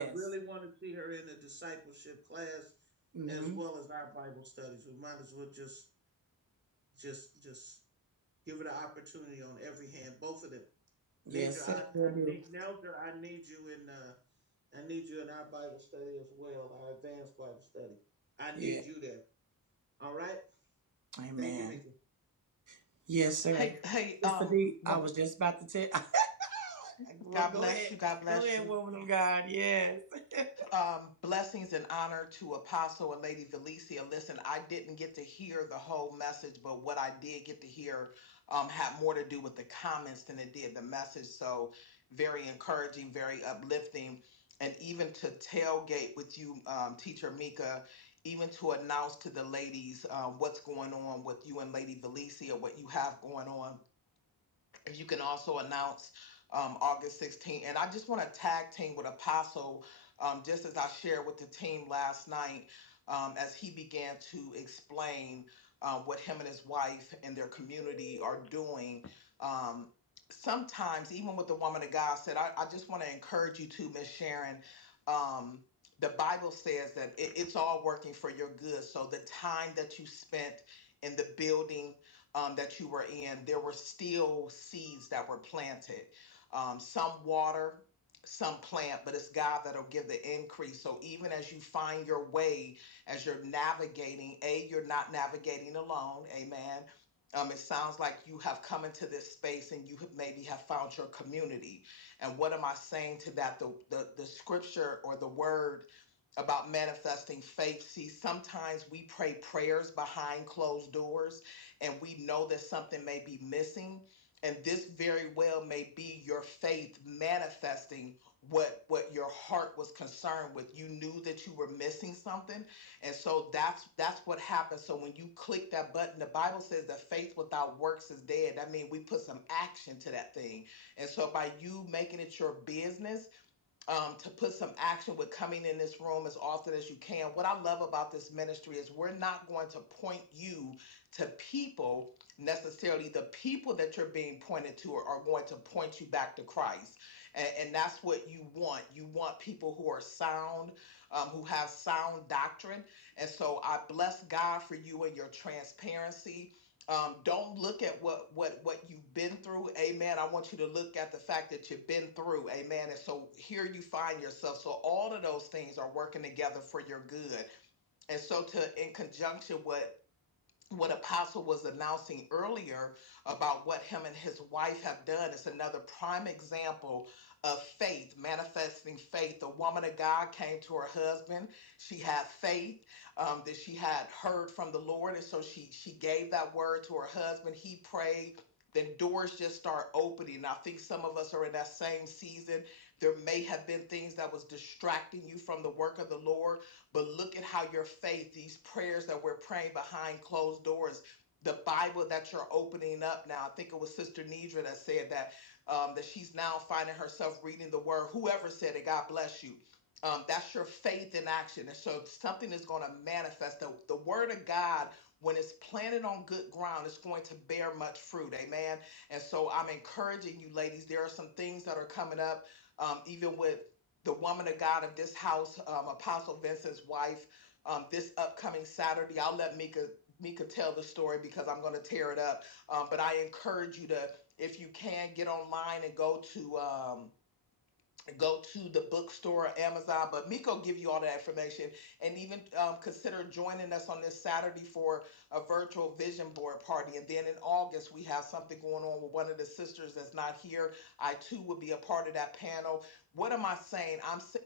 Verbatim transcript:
I really want to see her in a discipleship class mm-hmm. as well as our Bible studies. We might as well just, just, just give her the opportunity on every hand, both of them. Yes, I, I need, Nelda, I need you in. Uh, I need you in our Bible study as well, our advanced Bible study. I need yeah. you there. All right. Amen. You, yes, sir. Hey, hey um, I was just about to tell. God bless ahead. you. God bless Go ahead, you. Woman of God. Yes. um, blessings and honor to Apostle and Lady Felicia. Listen, I didn't get to hear the whole message, but what I did get to hear um, had more to do with the comments than it did the message. So very encouraging, very uplifting. And even to tailgate with you, um, Teacher Mika, even to announce to the ladies uh, what's going on with you and Lady Felicia, what you have going on. And you can also announce Um, August sixteenth. And I just want to tag team with Apostle, um, just as I shared with the team last night, um, as he began to explain uh, what him and his wife and their community are doing. Um, sometimes, even what the woman of God said, I, I just want to encourage you too, Miss Sharon. Um, the Bible says that it, it's all working for your good. So the time that you spent in the building um, that you were in, there were still seeds that were planted. Um, some water, some plant, but it's God that'll give the increase. So even as you find your way, as you're navigating, A, you're not navigating alone. Amen. Um, it sounds like you have come into this space and you have maybe have found your community. And what am I saying to that? The, the, the scripture or the word about manifesting faith. See, sometimes we pray prayers behind closed doors and we know that something may be missing. And this very well may be your faith manifesting what, what your heart was concerned with. You knew that you were missing something. And so that's that's what happens. So when you click that button, the Bible says that faith without works is dead. That means we put some action to that thing. And so by you making it your business, Um, to put some action with coming in this room as often as you can. What I love about this ministry is we're not going to point you to people necessarily. The people that you're being pointed to are, are going to point you back to Christ. And, and that's what you want. You want people who are sound, um, who have sound doctrine. And so I bless God for you and your transparency. Um, don't look at what, what, what you've been through. Amen. I want you to look at the fact that you've been through. Amen. And so here you find yourself. So all of those things are working together for your good. And so to, in conjunction with what Apostle was announcing earlier about what him and his wife have done, it's another prime example of faith, manifesting faith. The woman of God came to her husband. She had faith um, that she had heard from the Lord. And so she, she gave that word to her husband. He prayed. Then doors just start opening. I think some of us are in that same season. There may have been things that was distracting you from the work of the Lord, but look at how your faith, these prayers that we're praying behind closed doors, the Bible that you're opening up now. I think it was Sister Nidra that said that, um, that she's now finding herself reading the word. Whoever said it, God bless you. Um, that's your faith in action. And so something is going to manifest. The, the word of God, when it's planted on good ground, it's going to bear much fruit. Amen. And so I'm encouraging you, ladies. There are some things that are coming up, um, even with the woman of God of this house, um, Apostle Vincent's wife, um, this upcoming Saturday. I'll let Mika, Mika tell the story because I'm going to tear it up. Um, but I encourage you to, if you can, get online and go to um, go to the bookstore, Amazon, but Miko will give you all that information, and even um, consider joining us on this Saturday for a virtual vision board party. And then in August, we have something going on with one of the sisters that's not here. I too will be a part of that panel. What am I saying? I'm saying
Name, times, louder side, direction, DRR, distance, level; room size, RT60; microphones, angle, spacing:
voice 1, 0.0-2.7 3.3-5.8 6.9-7.8 8.5-10.6 11.3-14.1 14.7-18.0 18.4-19.2 20.0-20.4 21.4-21.9, right 1 dB, 30° right, 4 dB, 3.0 m, -45 dB
voice 2, 3.1-3.6 11.3-12.4 18.6-18.8 21.1-21.7 22.7-22.8 23.1-23.7 24.2-27.9 28.3-30.7, right 5 dB, 55° right, 10 dB, 1.1 m, -34 dB
voice 3, 23.5-24.5 24.8-25.0 27.3-28.7 30.7-44.2 44.6-53.8 54.8-69.9 70.3-75.6 76.0-87.7 88.2-96.9 97.3-106.0 106.3-118.1 118.4-133.4 133.9-142.1 142.4-156.5 156.9-167.6 168.1-169.9 170.7-188.3 188.7-201.2 201.4-209.6 210.0-223.6 224.0-229.9 230.2-237.1 238.1-254.4, left 6 dB, 90° left, 7 dB, 1.5 m, -37 dB
Telephone, 67.8-68.5 69.0-69.1 70.9-71.0 71.4-71.6 76.9-77.7 84.9-85.1, left 6 dB, 40° left, 1.1 m, -49 dB
11.0 x 6.2 x 5.4 m, 0.35 s
wide cardioid pair, 85°, 37 cm